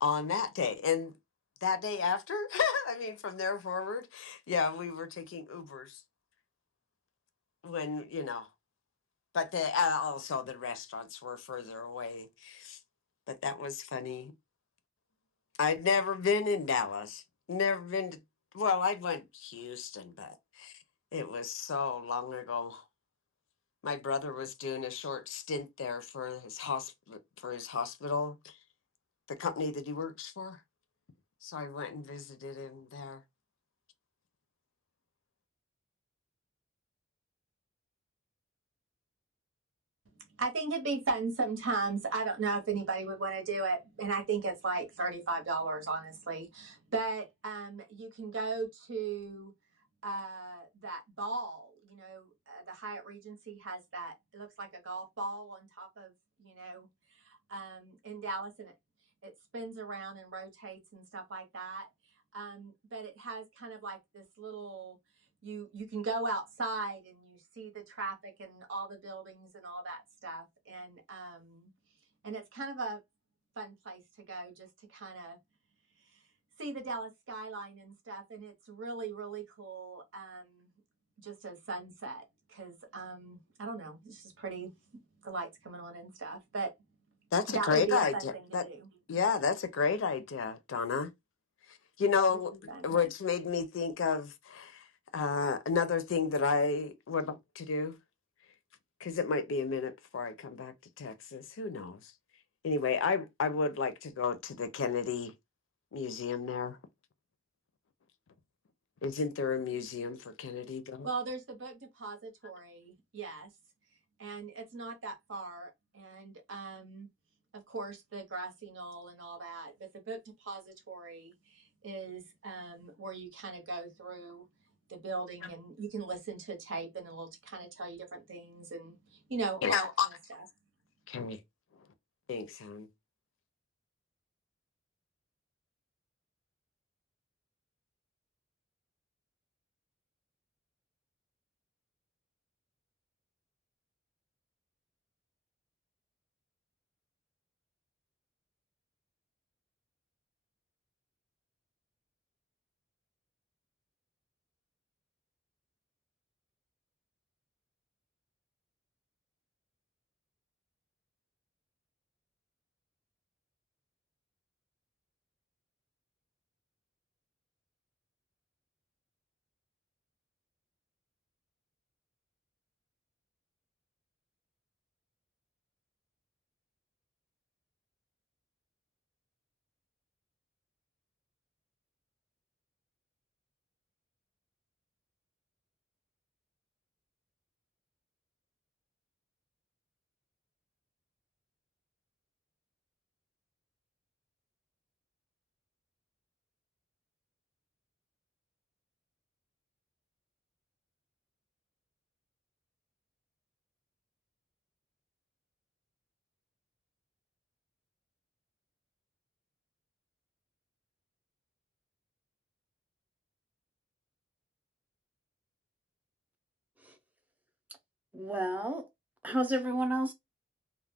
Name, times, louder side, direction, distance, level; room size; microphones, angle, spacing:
voice 1, 0.0-1.1 1.6-5.9 7.6-8.5 9.3-12.8 13.3-14.3 15.6-17.2 17.5-18.2 18.5-20.7 21.1-22.8 23.8-28.4 29.3-30.6 31.4-33.2 87.3-88.7 89.1-91.1 92.0-94.8 95.1-98.0 99.0-102.0 102.6-105.3 105.9-106.8 109.0-111.1 129.6-130.1 131.1-131.4 132.3-132.9, left 5 dB, 80° left, 0.5 m, -32 dB
voice 2, 40.2-49.5 50.0-56.1 56.4-56.9 57.2-58.7 59.2-61.9 62.3-65.0 65.4-71.7 72.2-73.0 73.6-75.4 76.6-80.7 81.2-84.7 85.2-86.7 87.5-88.9 92.3-93.0 111.0-113.5 114.2-117.1 117.5-124.5 124.9-130.4, right 3 dB, 80° right, 0.8 m, -38 dB
voice 3, 218.1-218.9 219.2-220.1, right 1 dB, 10° right, 0.4 m, -31 dB
2.3 x 2.1 x 3.3 m
head